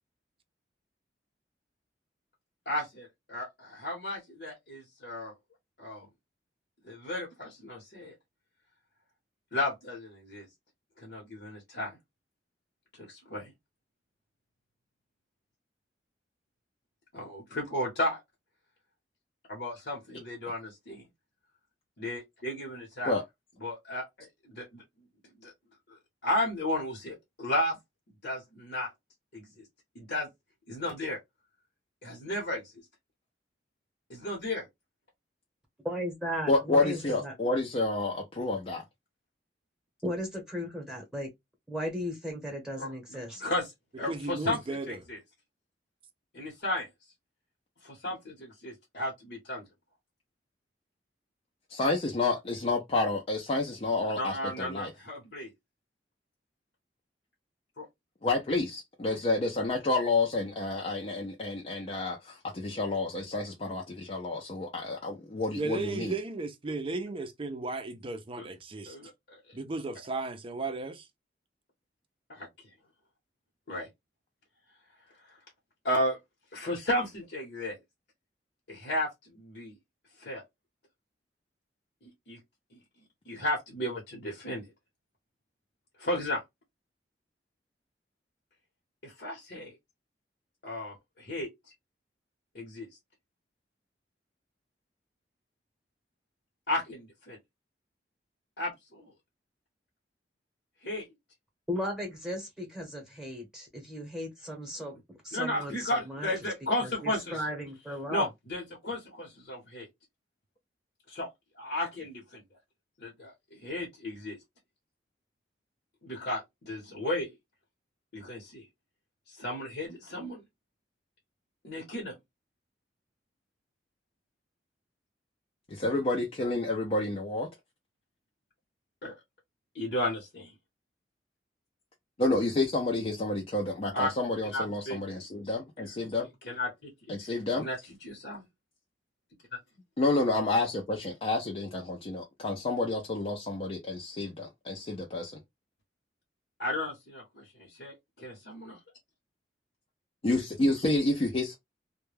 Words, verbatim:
I said, uh, how much of that is uh, uh, the very person who said, love doesn't exist, cannot give any time to explain. Uh, people will talk about something they don't understand. They, they're giving the time. Well, but uh, the, the, the, the, I'm the one who said, love does not exist. It does. It's not there. It has never existed. It's not there. Why is that? What what Why is, is your that? what is your approval of that? What is the proof of that? Like, why do you think that it doesn't exist? Because uh, Because you for lose something to data. exist in the science, for something to exist, it has to be tangible. Science is not is not part of uh, science is not all No, no, aspect no, of no. life. Please. For, Why, please? There's uh, there's a natural laws and uh, and and and, and uh, artificial laws. And science is part of artificial laws. So, uh, uh, what do you, Yeah, what let do you him, let mean? him explain. Let him explain why it does not exist because of science and what else? okay, right. Uh, for something to exist, it have to be felt. You, you you you have to be able to defend it. For example, if I say uh, hate exists, I can defend it. Absolutely. Hate. Love exists because of hate. If you hate some so No, no, someone so because much, there's it's the because you're consequences. striving for love. No, there's the consequences of hate. So I can defend that. That uh, hate exists because there's a way you can see someone hated someone, and they kill them. Is everybody killing everybody in the world? Uh, You don't understand. No, no. You say somebody hit somebody, killed them, but can I somebody also cannot lost teach somebody and saved them and saved them Cannot teach you. and saved them? Cannot teach yourself. You cannot teach. No, no, no. I'm asking you a question. I asked you, then you can continue. Can somebody also lost somebody and save them and save the person? I don't understand your question. You say, can someone else? You s- you say if you hit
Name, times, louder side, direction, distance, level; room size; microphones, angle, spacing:
voice 1, 2.7-5.3 5.8-6.1 6.8-8.1 9.5-10.4 11.0-12.0 13.1-13.5 17.1-18.2 19.5-21.1 22.0-23.1 23.6-24.1 24.5-24.8 25.4-25.5 26.2-27.8 28.2-28.9 29.3-29.4 29.9-30.3 30.7-31.2 32.0-32.7 34.1-34.7 42.8-42.9 43.4-43.7 44.0-45.2 46.3-46.9 47.8-49.6 54.0-55.5 57.8-57.9 68.4-68.5 68.9-69.4 72.3-72.5 73.7-73.9 75.8-76.2 76.5-77.8 78.7-79.7 80.2-80.4 82.0-82.4 83.3-84.6 86.0-86.4 89.0-89.7 90.6-91.5 92.5-92.9 96.7-97.4 98.6-99.1 100.8-101.1 105.3-107.4 108.1-109.9 111.1-111.3 111.6-112.4 113.0-114.4 116.0-117.3 118.1-118.6 119.3-120.4 121.6-122.1 129.0-129.1 129.7-130.5 133.9-134.1 134.5-135.0 136.4-136.7 137.6-137.8 138.0-138.4 146.6-148.8, left 1 dB, 65° left, 0.9 m, -34 dB
voice 2, 35.8-37.3 40.0-41.3 41.7-43.5 101.7-105.0 105.2-106.3 106.8-108.3, equal, 5° right, 0.9 m, -36 dB
voice 3, 36.5-38.8 51.7-54.9 58.2-66.1 125.7-127.5 132.2-136.3 137.1-137.6 140.0-145.4 150.2-151.5, left 2 dB, 35° left, 0.5 m, -29 dB
voice 4, 44.1-45.0 65.5-69.0 69.5-71.1, right 3 dB, 30° right, 0.4 m, -35 dB
2.2 x 2.1 x 3.1 m
head